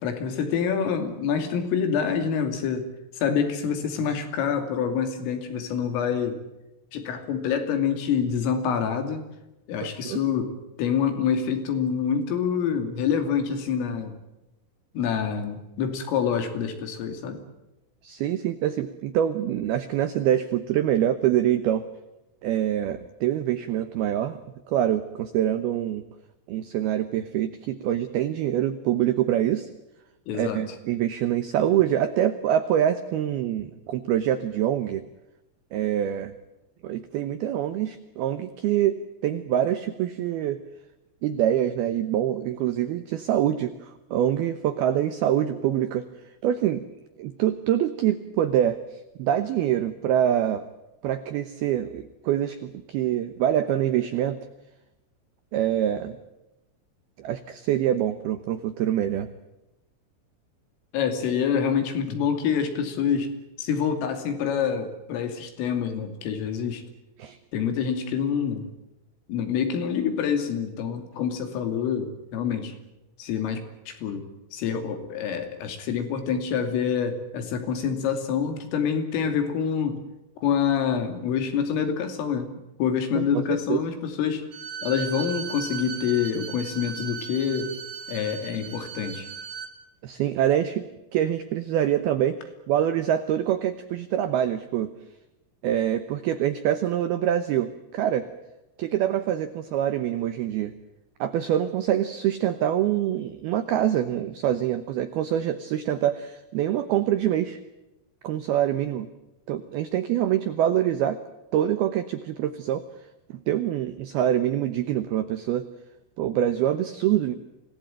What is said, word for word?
para que você tenha mais tranquilidade, né? Você saber que se você se machucar por algum acidente, você não vai ficar completamente desamparado. Eu acho que isso tem um, um efeito muito relevante, assim, na, na, no psicológico das pessoas, sabe? Sim, sim. Assim, então, acho que nessa ideia de futuro é melhor, poderia então é, ter um investimento maior, claro, considerando um, um cenário perfeito que, onde tem dinheiro público para isso, Exato. é, investindo em saúde, até apoiar com, com projeto de O N G. É, que tem muita O N G, O N G que tem vários tipos de ideias, né? E bom, inclusive de saúde. O N G focada em saúde pública. Então, assim, tu, tudo que puder dar dinheiro para para crescer, coisas que, que vale a pena o investimento, é, acho que seria bom para um futuro melhor. É, seria realmente muito bom que as pessoas se voltassem para para esses temas, né? Porque às vezes tem muita gente que não, não- meio que não liga para isso, né? Então, como você falou, realmente, se mais, tipo, se, é, acho que seria importante haver essa conscientização que também tem a ver com, com a, o investimento na educação, né? Com o investimento na Com educação, certeza. as pessoas elas vão conseguir ter o conhecimento do que é, é importante. Sim, além de que a gente precisaria também valorizar todo e qualquer tipo de trabalho, tipo, é, porque a gente pensa no, no Brasil, cara, o que que dá pra fazer com o salário mínimo hoje em dia? A pessoa não consegue sustentar um- uma casa um, sozinha, não consegue cons- sustentar nenhuma compra de mês com um salário mínimo. Então, a gente tem que realmente valorizar todo e qualquer tipo de profissão, e ter um, um salário mínimo digno para uma pessoa. Pô, o Brasil é um absurdo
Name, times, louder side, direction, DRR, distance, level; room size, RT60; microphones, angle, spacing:
voice 1, 0.0-6.4 6.9-9.2 9.7-10.5 10.8-14.1 14.9-17.4 30.3-30.8 60.9-63.3 63.6-66.8 67.5-68.7 69.3-72.7 73.2-74.2 74.5-80.0 80.4-82.5 82.8-84.4 84.8-87.7 88.1-89.3, left 7 dB, 80° left, 7 dB, 5.2 m, -26 dB
voice 2, 9.8-10.2 18.0-21.8 22.4-24.4 24.7-26.0 26.5-29.7 30.3-35.0 35.7-36.3 36.8-40.6 41.2-43.7 44.1-46.1 46.4-46.8 47.2-50.6 51.0-54.4 55.5-56.2 57.2-59.3 67.2-67.4 83.1-83.8 90.0-90.9 91.1-94.9 95.6-98.3 98.8-100.7 101.2-107.6 108.2-109.1 109.5-111.2 111.5-112.8 113.5-115.7 116.2-117.3, right 11 dB, 90° right, 11 dB, 2.2 m, -25 dB
Bowed string instrument, 84.5-89.7, right 8 dB, 60° right, 4.1 m, -37 dB
26.0 x 18.5 x 9.0 m, 0.96 s
omnidirectional pair, 5.8 m